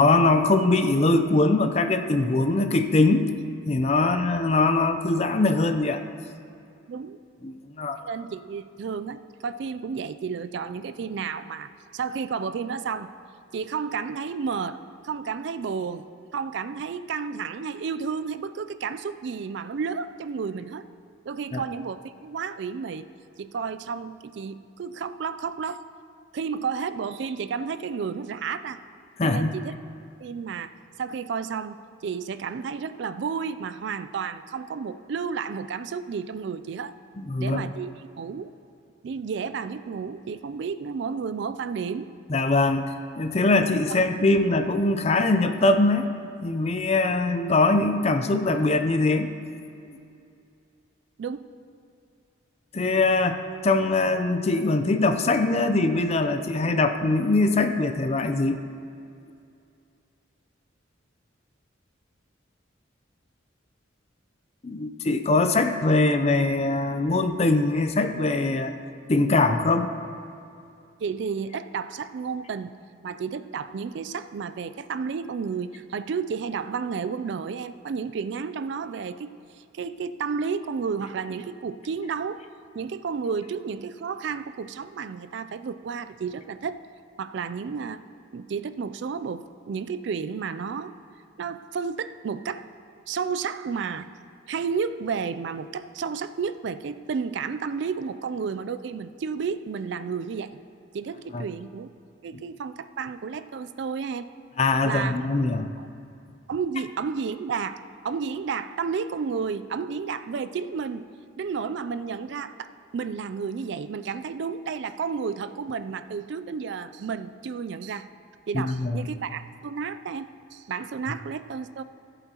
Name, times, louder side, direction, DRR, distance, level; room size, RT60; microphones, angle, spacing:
voice 1, 0.0-3.3 3.7-6.0 7.4-8.0 21.5-21.6 29.2-29.6 37.2-37.6 42.3-42.9 43.2-46.1 46.4-49.3 52.7-58.6 64.6-68.7 69.1-69.9 101.3-101.4 104.6-105.7 118.5-119.1, left 2 dB, 35° left, 8 dB, 0.5 m, -22 dB
voice 2, 6.9-7.2 8.0-13.1 13.5-16.0 16.3-20.8 21.3-23.1 23.4-25.8 26.3-28.8 29.2-29.8 30.2-30.7 31.0-36.9 37.4-37.9 38.2-38.5 39.0-42.1 43.6-44.1 51.2-51.4 71.0-72.7 73.0-82.4 82.7-86.8 87.2-88.0 88.3-91.0 91.4-92.7 93.1-94.1 94.5-100.6 100.9-101.9 102.2-104.3 104.8-105.2 105.8-105.9 106.5-111.0 111.4-118.1 118.5-121.8, right 5 dB, 60° right, 13 dB, 0.3 m, -32 dB
18.0 x 8.1 x 2.9 m, 2.5 s
head